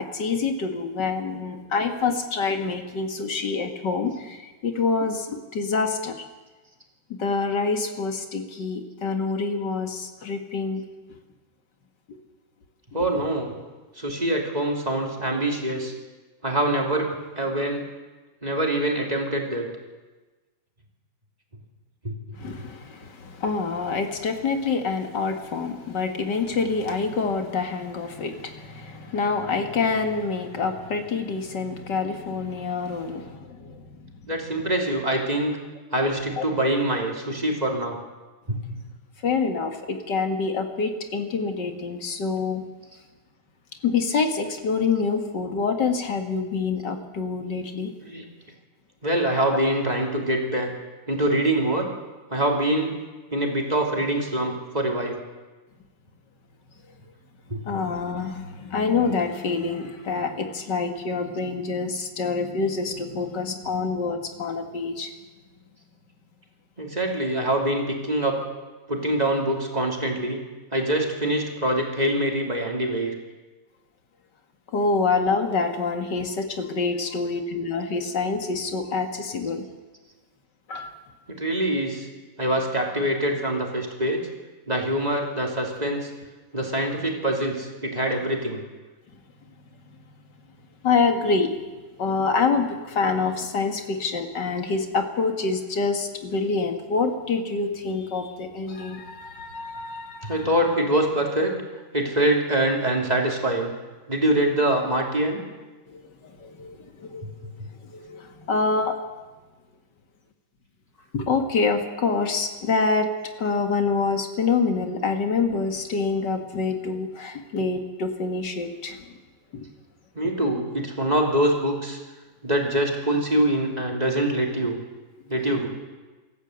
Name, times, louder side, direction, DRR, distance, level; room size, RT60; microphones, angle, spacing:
voice 1, 0.0-6.2 7.1-10.8 12.1-12.2 22.4-34.3 36.4-36.5 39.2-42.6 43.8-48.0 49.5-49.6 57.7-65.1 74.7-79.7 80.7-81.0 90.8-91.6 92.0-100.5 105.9-107.3 107.9-109.0 111.1-113.1 113.4-119.1 119.5-119.7, left 4 dB, 80° left, 5 dB, 2.4 m, -26 dB
voice 2, 12.9-13.5 14.0-15.9 16.4-17.1 17.3-17.8 18.4-19.7 22.0-22.1 34.2-35.6 35.9-38.0 48.0-48.3 49.0-50.7 51.1-51.8 52.3-52.9 53.3-55.2 57.5-57.6 66.8-68.4 68.9-70.4 70.7-73.1 81.3-82.1 82.4-84.2 84.7-86.1 86.5-88.6 100.2-101.5 101.9-103.7 104.1-105.4 120.1-122.0 122.4-124.7 125.3-125.7, right 1 dB, 20° right, 0 dB, 3.4 m, -24 dB
26.5 x 14.0 x 8.1 m, 1.2 s
omnidirectional pair, 1.8 m